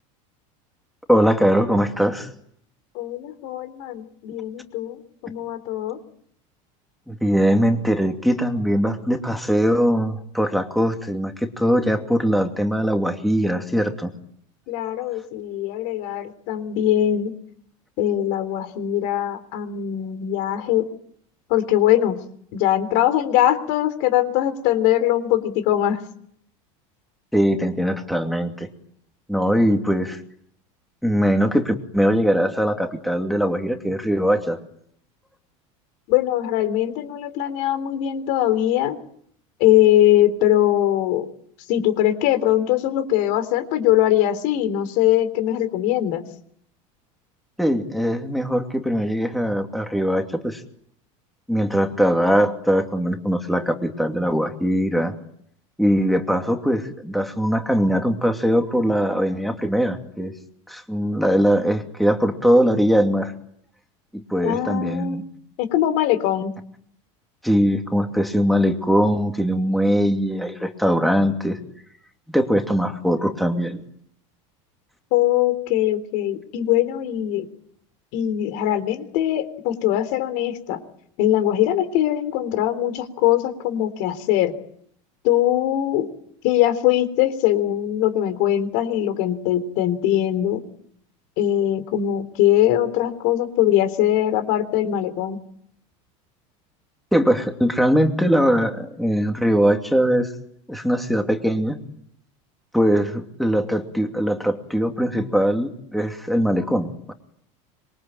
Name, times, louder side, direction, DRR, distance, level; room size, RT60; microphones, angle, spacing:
voice 1, 1.1-2.3 7.1-14.1 27.3-28.7 29.3-30.2 31.0-34.6 47.6-50.6 51.5-55.1 55.8-60.3 60.7-63.3 64.1-65.2 67.4-71.6 72.3-73.8 97.1-100.3 100.7-101.8 102.7-107.1, equal, ahead, 4 dB, 2.7 m, -21 dB
voice 2, 2.9-6.0 14.7-17.3 18.0-20.9 21.5-22.2 22.5-26.0 36.1-39.0 39.6-41.3 41.7-46.2 64.4-65.2 65.6-66.5 75.1-77.5 78.1-80.8 81.2-84.5 85.2-86.1 86.4-90.6 91.4-95.4, left 12 dB, 65° left, 12 dB, 3.6 m, -21 dB
26.5 x 23.0 x 9.0 m, 0.69 s
supercardioid pair, 135°, 16 cm